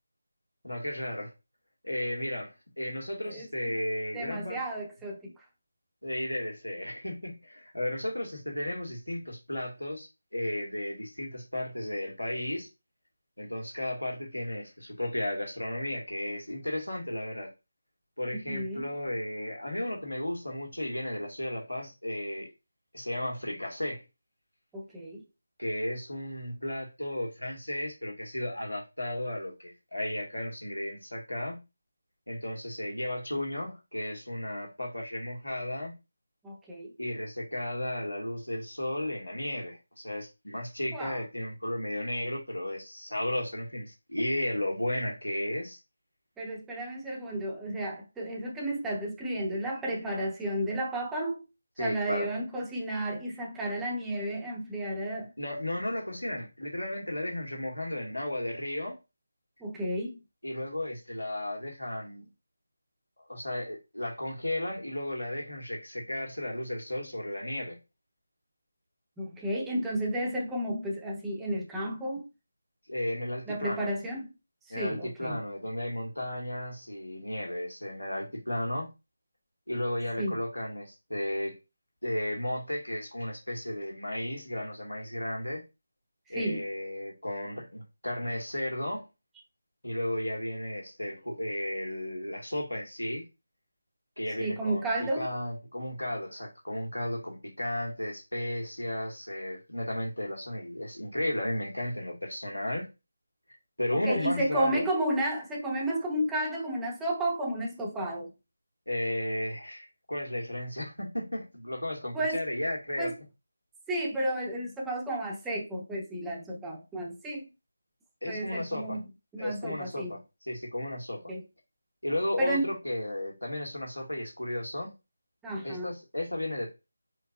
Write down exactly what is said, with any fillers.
No, qué raro. Eh, mira, eh, nosotros, Es este, demasiado Granjas, exótico. de ahí debe ser. A ver, nosotros, este, tenemos distintos platos eh, de distintas partes del país. Entonces, cada parte tiene este, su propia gastronomía, que es interesante, la verdad. Por Ujú. ejemplo, eh, a mí uno que me gusta mucho y viene de la ciudad de La Paz, eh, se llama fricasé, Ok. que es un plato francés, pero que ha sido adaptado a lo que hay acá, los ingredientes acá. Entonces se lleva chuño, que es una papa remojada Ok. y resecada a la luz del sol en la nieve. O sea, es más chica, eh, Wow. tiene un color medio negro, pero es sabrosa, ¿no? Tienes idea de lo buena que es. Pero espérame un segundo. O sea, tú- eso que me estás describiendo es la preparación de la papa. O sea, Sí, la para. deben cocinar y sacar a la nieve, a enfriar. a- No, no, no la cocinan, literalmente la dejan remojando en agua de río Ok. y luego este, la dejan, o sea, la congelan y luego la dejan secarse a la luz del sol sobre la nieve. Ok. Entonces debe ser como pues así en el campo, Eh, en el la altiplano, preparación. en el Sí, ok. altiplano, donde hay montañas y nieves, en el altiplano, y luego ya le Sí. colocan este eh, mote, que es como una especie de maíz, granos de maíz grande, Sí. eh, con carne de cerdo, y luego ya viene este, el ju- el- la sopa en sí, que ya Sí, viene como un con caldo. picante, como un caldo, exacto, como un caldo con picante, especias, eh, netamente la zona, y es increíble, a mí me encanta en lo personal, pero Ok. uno Y más se come raro, como una, se come más como un caldo, como una sopa o como un estofado. eh, ¿cuál es la diferencia? Lo comes con Pues, cuchara y ya, pues creo. sí, pero el, el estofado es como más seco, pues sí, la sopa más, sí, Es puede como una ser sopa, como es más como una sopa, sí. sopa, sí, sí, como una sopa. Ok. Y luego Pero, otro en- que también es una sopa y es curioso, esta, ajá, esta viene de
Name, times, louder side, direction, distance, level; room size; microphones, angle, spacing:
voice 1, 0.6-1.3 1.8-4.6 6.0-10.1 10.3-12.7 13.4-17.5 18.2-22.5 22.9-24.0 25.6-31.6 32.3-36.0 37.0-45.8 51.8-52.3 55.4-59.0 60.4-62.3 63.2-67.8 72.9-73.9 74.7-78.9 79.7-81.6 82.0-85.6 86.3-89.1 89.8-93.3 94.2-94.9 95.1-102.9 103.8-104.9 108.9-113.1 118.2-119.0 119.4-120.2 120.5-121.3 122.0-124.9 125.6-126.7, left 1 dB, 90° left, 1.8 m, -34 dB
voice 2, 4.1-5.4 18.2-18.9 24.7-25.2 36.4-36.9 40.9-41.2 46.4-51.5 51.8-55.3 59.6-60.2 69.2-72.3 73.5-74.3 74.7-75.4 80.2-80.4 86.3-86.7 94.3-95.3 103.9-108.3 112.1-112.4 113.0-113.1 113.9-117.5 118.3-120.1 121.3-121.4 122.4-122.7 125.4-125.9, right 1 dB, 5° right, 0.6 m, -32 dB
4.4 x 4.3 x 2.4 m
figure-of-eight pair, 160°, 0 cm